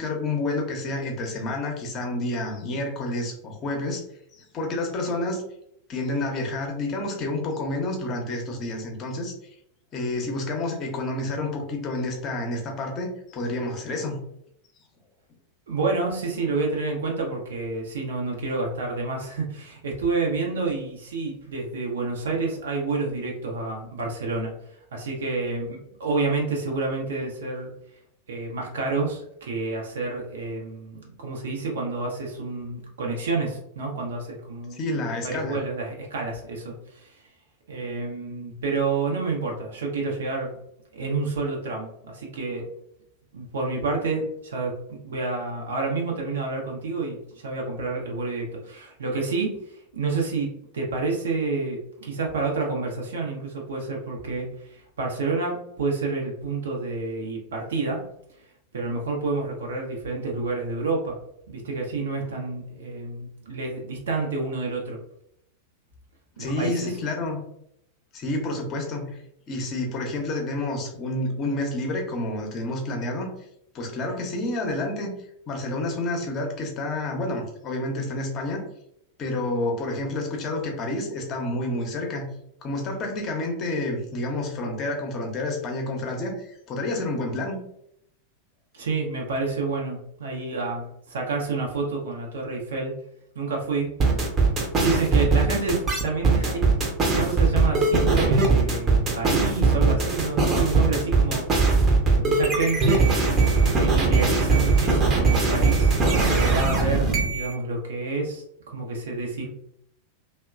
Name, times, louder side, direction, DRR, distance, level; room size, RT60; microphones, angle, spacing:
voice 1, 0.0-4.0 4.3-5.4 5.9-9.3 9.9-14.2 34.7-35.6 66.4-67.4 68.1-69.2 69.5-73.3 73.7-75.1 75.5-78.7 79.2-82.3 82.6-87.6, left 2 dB, 30° left, 2 dB, 0.6 m, -29 dB
voice 2, 15.7-24.5 24.9-27.7 28.3-34.8 35.2-37.2 37.7-40.5 40.9-42.6 43.3-50.5 50.7-58.0 58.7-61.2 61.5-65.0 66.4-67.0 88.7-92.9 93.4-94.2 94.7-96.7 97.1-103.1 103.5-109.5, right 3 dB, 65° right, 0 dB, 0.6 m, -29 dB
sound 1, 94.0-107.5, right 3 dB, 25° right, 0.7 m, -20 dB
2.9 x 2.1 x 2.3 m, 0.73 s
figure-of-eight pair, 90°, 0 cm